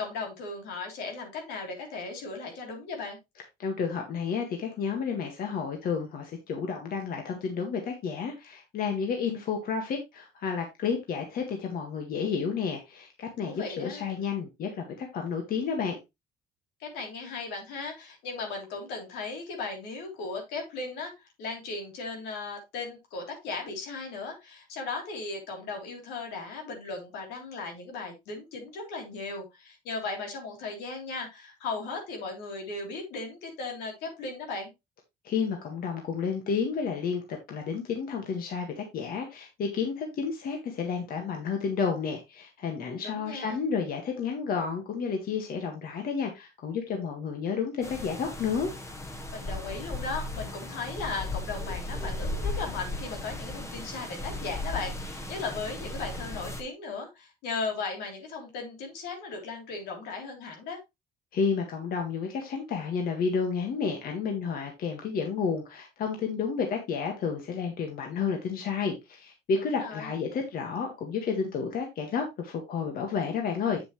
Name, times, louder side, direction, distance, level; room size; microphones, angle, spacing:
voice 1, 0.0-3.2 13.4-14.1 16.8-21.1 21.4-34.7 43.0-43.6 49.3-60.8 69.8-70.1, left 3 dB, 90° left, 3.3 m, -37 dB
voice 2, 3.6-16.0 35.2-48.7 61.3-73.8, left 6 dB, 60° left, 1.8 m, -31 dB
sound 1, 47.8-56.6, left 2 dB, 15° left, 1.2 m, -36 dB
8.1 x 6.8 x 3.1 m
cardioid pair, 110°, 17 cm